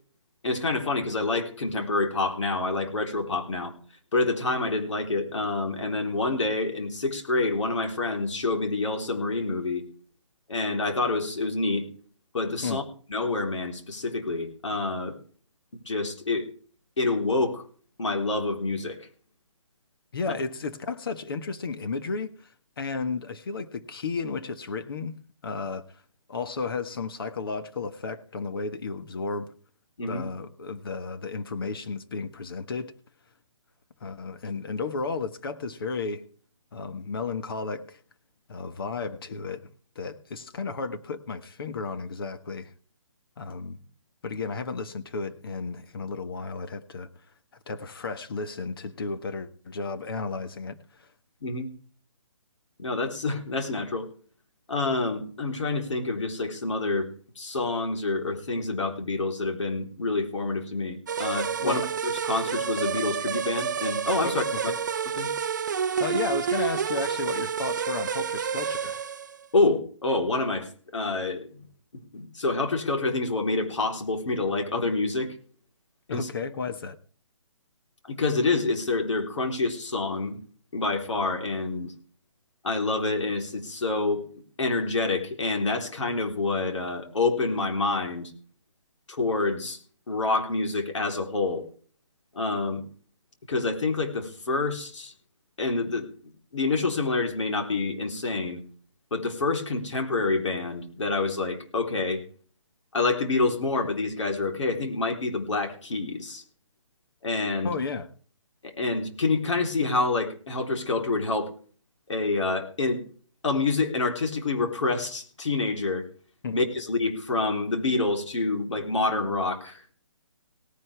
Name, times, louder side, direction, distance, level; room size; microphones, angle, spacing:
voice 1, 0.4-3.7 4.1-9.8 10.5-11.9 12.3-12.8 13.1-15.2 15.9-16.5 17.0-17.6 18.0-19.1 30.0-30.3 51.4-51.7 52.8-54.1 54.7-57.1 57.4-64.4 65.2-65.3 69.5-71.6 72.1-75.3 76.1-76.3 78.0-80.4 80.7-81.9 82.6-84.2 84.6-88.3 89.1-89.8 90.1-91.7 92.3-92.8 93.5-95.1 95.6-96.1 96.5-98.6 99.1-102.2 102.9-106.4 107.2-107.7 108.6-111.5 112.1-113.0 113.4-116.1 116.5-119.8, left 3 dB, 70° left, 3.7 m, -27 dB
voice 2, 20.1-22.3 22.8-25.1 25.4-25.8 26.3-29.5 30.1-32.9 34.0-36.3 36.7-38.0 38.5-39.7 39.9-42.7 43.4-43.8 44.2-47.1 47.7-51.1 61.6-61.8 64.2-64.8 66.0-69.0 76.1-76.9 107.6-108.1 116.4-116.6, left 4 dB, 45° left, 1.3 m, -33 dB
sound 1, 61.1-69.4, right 7 dB, 40° right, 0.5 m, -29 dB
18.0 x 11.0 x 3.4 m
hypercardioid pair, 170°, 16 cm